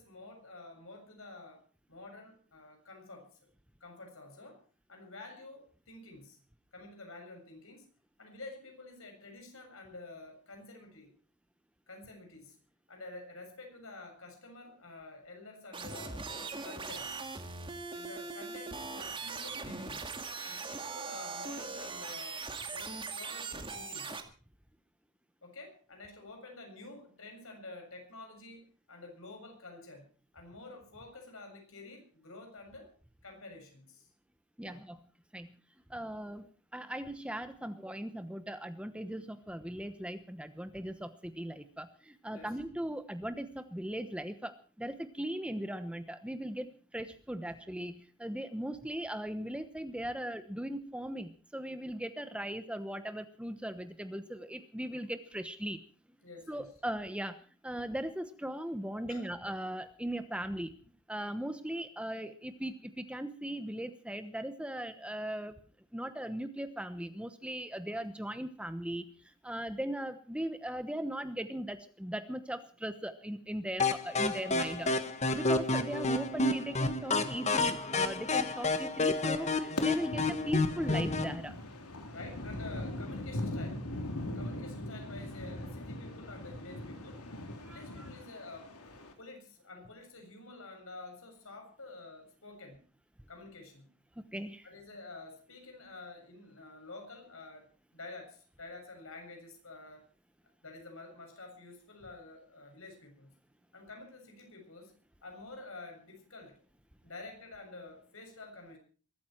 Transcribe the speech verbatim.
more uh, more to the modern uh, comforts comforts also, and value thinkings. Coming to the value and thinkings, and village people is a traditional and uh, conservative conservatives, and uh, respect to the customer, uh, elders and okay. And next, open the new trends and uh, technology and uh, global culture, and more focused on the career growth and uh, comparisons. Yeah, okay, fine. Uh, I, I will share some points about the advantages of uh, village life and advantages of city life. Uh, uh, Yes. coming to advantages of village life, uh, there is a clean environment. Uh, we will get fresh food actually. Uh, they mostly uh, in village side they are uh, doing farming, so we will get a rice or whatever fruits or vegetables. uh, It we will get freshly. Yes, So, yes. uh, yeah, uh, there is a strong bonding uh, uh, in a family. Uh, mostly, uh, if we if we can see village side, there is a uh, not a nuclear family. Mostly, uh, they are joint family. Uh, then uh, we uh, they are not getting that that much of stress uh, in in their uh, in their mind, uh, because they are openly they can talk easily. Uh, they can talk easily, so they will get a peaceful life there. Right, and uh, communication style communication style wise, uh, city people and uh, village people village people is uh, politics and politics are humor and uh, also soft uh, spoken communication, Okay. that is uh, speaking uh, in uh, local uh, dialects dialects and languages, uh, that is a mu- must of useful uh, uh, village peoples. And coming to the city peoples are more uh, difficult directed and uh, face to conversation.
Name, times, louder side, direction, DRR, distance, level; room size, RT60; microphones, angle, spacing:
voice 1, 0.0-3.4 3.8-4.6 4.9-6.4 6.7-7.9 8.2-11.1 11.9-12.6 12.9-16.3 16.6-17.1 17.9-20.0 20.4-24.2 25.4-32.9 33.2-34.1 34.6-34.8 42.3-42.6 47.4-47.6 56.2-56.7 59.1-59.3 82.1-83.9 84.3-87.2 87.7-88.8 89.2-92.8 93.3-93.9 94.6-100.1 100.6-103.4 103.7-104.9 105.2-106.6 107.0-108.8, left 2 dB, 65° left, 3 dB, 7.1 m, -49 dB
sound 1, 15.7-24.2, right 4 dB, 25° right, 2.1 m, -40 dB
voice 2, 34.6-35.0 35.3-35.5 35.9-36.4 36.7-55.8 56.5-57.4 57.6-60.8 61.1-65.6 65.9-69.1 69.4-74.9 75.3-81.5 87.6-87.8 94.2-94.7, right 1 dB, 5° right, 10 dB, 1.0 m, -38 dB
sound 2, 73.8-81.4, left 3 dB, 30° left, 1.4 m, -30 dB
sound 3, 79.8-89.1, left 1 dB, 90° left, 3.6 m, -40 dB
23.0 x 13.5 x 4.5 m, 0.40 s
head